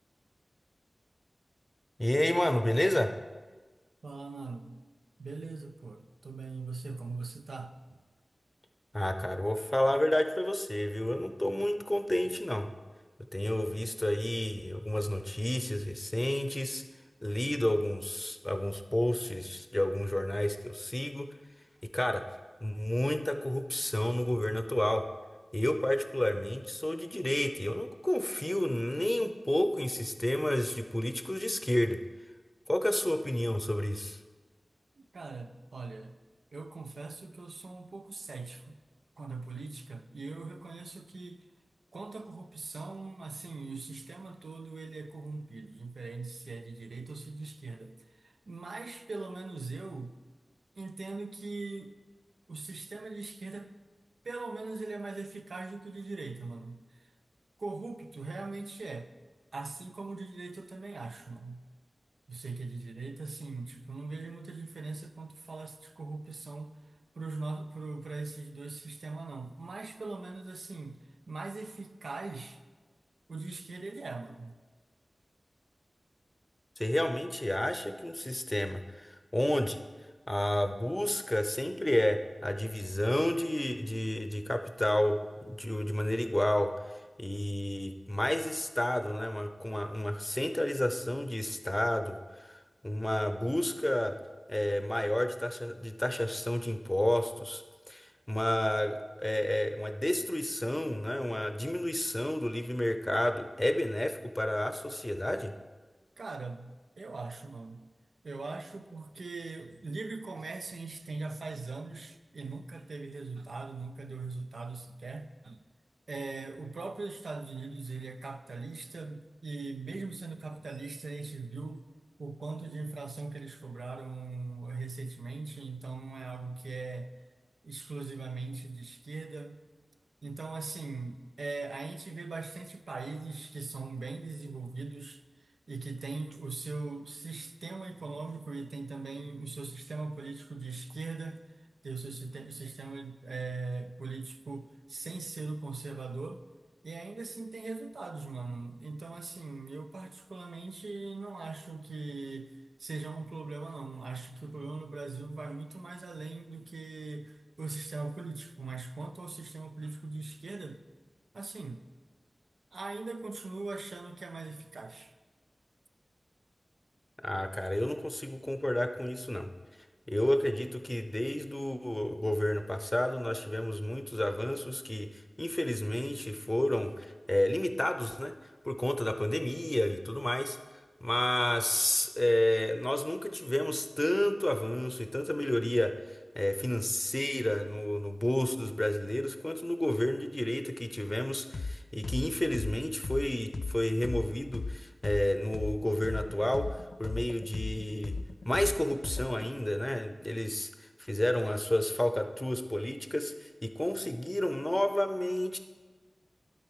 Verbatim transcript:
E aí, mano, beleza? Fala, mano. Beleza, pô. Tô bem. E você? Como você tá? Ah, cara, eu vou falar a verdade pra você, viu? Eu não tô muito contente, não. Eu tenho visto aí algumas notícias recentes, lido alguns, alguns posts de alguns jornais que eu sigo, e, cara, muita corrupção no governo atual. Eu, particularmente, sou de direita e eu não confio nem um pouco em sistemas de políticos de esquerda. Qual que é a sua opinião sobre isso? Cara, olha, eu confesso que eu sou um pouco cético quanto à política e eu reconheço que, quanto à corrupção, assim, o sistema todo ele é corrompido, diferente se é de direita ou se é de esquerda. Mas, pelo menos eu entendo que o sistema de esquerda, pelo menos ele é mais eficaz do que o de direita, mano. Corrupto realmente é, assim como o de direita eu também acho, mano. Eu sei que é de direita, assim, tipo, eu não vejo muita diferença quanto falasse de corrupção para esses dois sistemas, não. Mas, pelo menos, assim, mais eficaz o de esquerda ele é, mano. Você realmente acha que um sistema onde a busca sempre é a divisão de, de, de capital de, de maneira igual e mais Estado, né, uma, com uma, uma centralização de Estado, uma busca é, maior de, taxa, de taxação de impostos, uma, é, é, uma destruição, né, uma diminuição do livre mercado é benéfico para a sociedade? Cara, eu acho, mano. Eu acho porque livre comércio a gente tem já faz anos e nunca teve resultado, nunca deu resultado sequer. É, o próprio Estados Unidos ele é capitalista e mesmo sendo capitalista a gente viu o quanto de infração que eles cobraram recentemente, então não é algo que é exclusivamente de esquerda. Então, assim, é, a gente vê bastante países que são bem desenvolvidos e que têm o seu sistema econômico e tem também o seu sistema político de esquerda, tem o seu siste- sistema é, político sem ser o conservador, e ainda assim tem resultados, mano. Então, assim, eu particularmente não acho que seja um problema, não. Acho que o problema no Brasil vai muito mais além do que o sistema político. Mas quanto ao sistema político de esquerda, assim, ainda continuo achando que é mais eficaz. Ah, cara, eu não consigo concordar com isso, não. Eu acredito que desde o governo passado nós tivemos muitos avanços que, infelizmente, foram é, limitados, né, por conta da pandemia e tudo mais. Mas é, nós nunca tivemos tanto avanço e tanta melhoria é, financeira no, no bolso dos brasileiros quanto no governo de direita que tivemos e que infelizmente foi, foi removido é, no governo atual por meio de mais corrupção ainda, né? Eles fizeram as suas falcatruas políticas e conseguiram novamente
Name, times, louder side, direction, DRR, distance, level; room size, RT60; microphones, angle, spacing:
voice 1, 2.0-3.1 8.9-12.7 13.3-16.8 17.2-21.3 21.9-22.2 22.6-25.0 25.5-32.0 32.7-34.2 76.8-79.8 80.3-86.7 87.2-92.5 92.8-94.1 94.5-97.6 97.9-105.5 167.2-169.5 170.1-178.3 178.6-180.6 181.0-196.6 197.0-198.2 198.4-205.6, left 1 dB, 20° left, 7 dB, 0.6 m, -30 dB
voice 2, 4.0-4.8 5.2-7.7 35.0-36.1 36.5-38.8 39.2-41.4 41.9-47.9 48.2-50.1 50.8-51.9 52.5-53.7 54.2-56.8 57.6-59.1 59.5-61.6 62.3-66.8 67.1-72.6 73.3-74.6 106.2-107.8 108.2-115.6 116.1-121.9 122.2-127.1 127.6-129.7 130.2-135.2 135.7-141.4 141.8-146.4 146.8-160.8 161.3-161.8 162.7-165.1, right 3 dB, 90° right, 9 dB, 0.4 m, -40 dB
sound 1, 191.5-191.7 192.0-195.7 196.0-199.5, left 3 dB, 80° left, 0.3 m, -36 dB
11.5 x 3.9 x 4.8 m, 1.3 s
wide cardioid pair, 50°, 0 cm